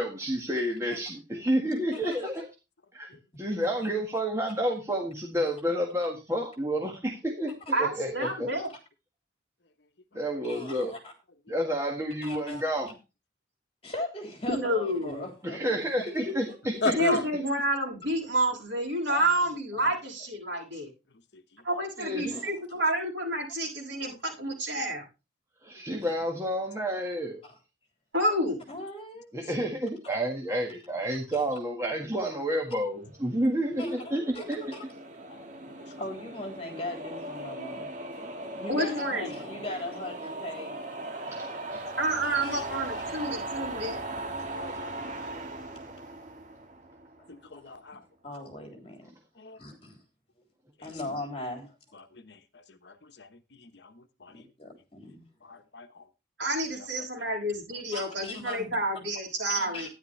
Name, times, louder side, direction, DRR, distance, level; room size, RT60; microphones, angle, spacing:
voice 1, 0.0-2.5 2.9-3.1 3.4-8.6 10.1-10.9 11.5-12.9 15.4-17.0 22.0-22.4 25.6-27.4 29.3-34.8 41.2-41.8, equal, 15° right, 0 dB, 1.7 m, -30 dB
voice 2, 1.9-2.3 3.8-3.9 7.5-7.6 8.2-8.3 10.5-11.1 12.2-12.6 13.8-15.6 19.1-20.0 22.3-22.5 27.4-27.6 28.7-29.3 31.3-31.5 33.8-34.8 36.0-37.9 38.6-41.0 42.2-42.6 43.0-43.1 47.2-47.3 47.5-47.6 48.2-49.1 49.5-50.0 50.8-51.8 54.3-55.6 57.9-58.8 59.5-59.9, left 2 dB, 30° left, 3 dB, 3.4 m, -40 dB
voice 3, 7.7-8.7 14.5-15.2 16.9-20.9 21.6-25.0 28.1-28.6 38.7-39.3 42.0-44.0 56.4-59.9, right 1 dB, 70° right, -2 dB, 7.7 m, -29 dB
voice 4, 16.8-17.3 24.0-24.2 35.3-35.4 35.8-35.9 38.2-38.3 44.5-44.7 45.1-45.2 47.3-48.0 49.4-49.6 52.2-52.4 52.8-53.3 53.6-54.4 55.4-56.0 57.2-57.3, left 3 dB, 65° left, 9 dB, 1.1 m, -34 dB
sound 1, 33.1-47.4, right 2 dB, 40° right, 1.9 m, -39 dB
12.5 x 10.5 x 3.3 m, 0.27 s
head